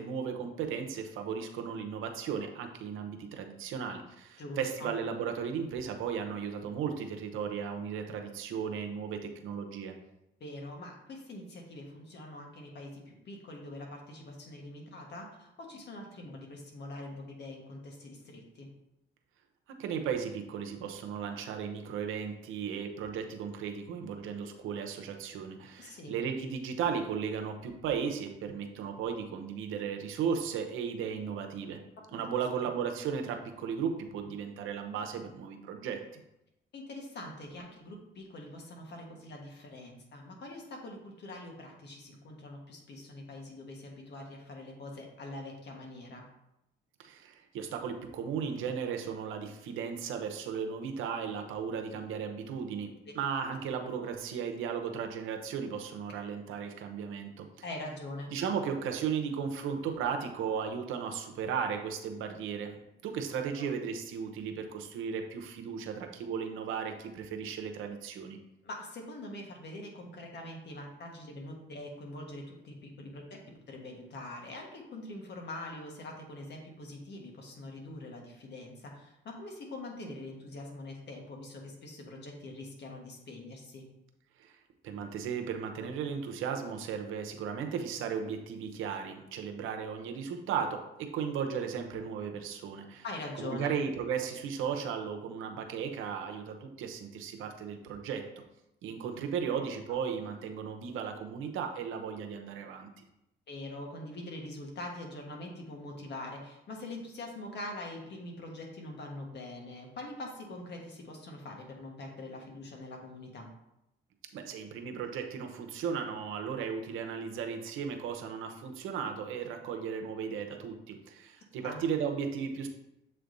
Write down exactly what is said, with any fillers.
nuove competenze e favoriscono l'innovazione anche in ambiti tradizionali. Festival e Giusto. laboratori d'impresa poi hanno aiutato molti territori a unire tradizione e nuove tecnologie. Vero, ma queste iniziative funzionano anche nei paesi più piccoli dove la partecipazione è limitata o ci sono altri modi per stimolare nuove idee in contesti ristretti? Anche nei paesi piccoli si possono lanciare microeventi e progetti concreti coinvolgendo scuole e associazioni. Eh Le sì. reti digitali collegano più paesi e permettono poi di condividere risorse e idee innovative. Una buona Capisco. collaborazione tra piccoli gruppi può diventare la base per nuovi progetti. È interessante che anche gruppi piccoli possano fare così la differenza, ma quali ostacoli culturali o pratici si incontrano più spesso nei paesi dove si è abituati a fare le cose alla vecchia maniera? Gli ostacoli più comuni in genere sono la diffidenza verso le novità e la paura di cambiare abitudini, ma anche la burocrazia e il dialogo tra generazioni possono rallentare il cambiamento. Hai ragione. Diciamo che occasioni di confronto pratico aiutano a superare queste barriere. Tu che strategie vedresti utili per costruire più fiducia tra chi vuole innovare e chi preferisce le tradizioni? Ma secondo me far vedere concretamente i vantaggi delle nuove idee e coinvolgere tutti in piccoli progetti potrebbe aiutare. Anche incontri informali o serate con esempi positivi possono ridurre la diffidenza. Ma come si può mantenere l'entusiasmo nel tempo, visto che spesso i progetti rischiano di spegnersi? Per mantese- per mantenere l'entusiasmo serve sicuramente fissare obiettivi chiari, celebrare ogni risultato e coinvolgere sempre nuove persone. Hai ragione. Comunicare i progressi sui social o con una bacheca aiuta tutti a sentirsi parte del progetto. Gli incontri periodici poi mantengono viva la comunità e la voglia di andare avanti. Vero, condividere risultati e aggiornamenti può motivare, ma se l'entusiasmo cala e i primi progetti non vanno bene, quali passi concreti si possono fare per non perdere la fiducia nella comunità? Beh, se i primi progetti non funzionano, allora è utile analizzare insieme cosa non ha funzionato e raccogliere nuove idee da tutti. Ci sta. Ripartire da obiettivi più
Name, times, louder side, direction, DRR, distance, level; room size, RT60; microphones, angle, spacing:
voice 1, 0.0-9.9 19.7-31.8 32.1-36.0 47.0-57.5 58.3-62.8 63.0-68.4 84.4-84.6 84.8-93.0 93.4-98.2 98.8-102.9 114.3-122.7, right 7 dB, 90° right, 4 dB, 0.8 m, -35 dB
voice 2, 4.4-4.9 10.4-18.7 25.8-26.2 32.1-32.2 32.6-32.7 36.7-46.2 57.6-58.3 63.6-63.7 68.6-83.8 93.0-93.7 99.5-99.6 103.5-113.5 121.6-121.8, left 1 dB, 60° left, 1 dB, 1.5 m, -44 dB
7.4 x 3.4 x 3.9 m, 0.86 s
cardioid pair, 90°, 20 cm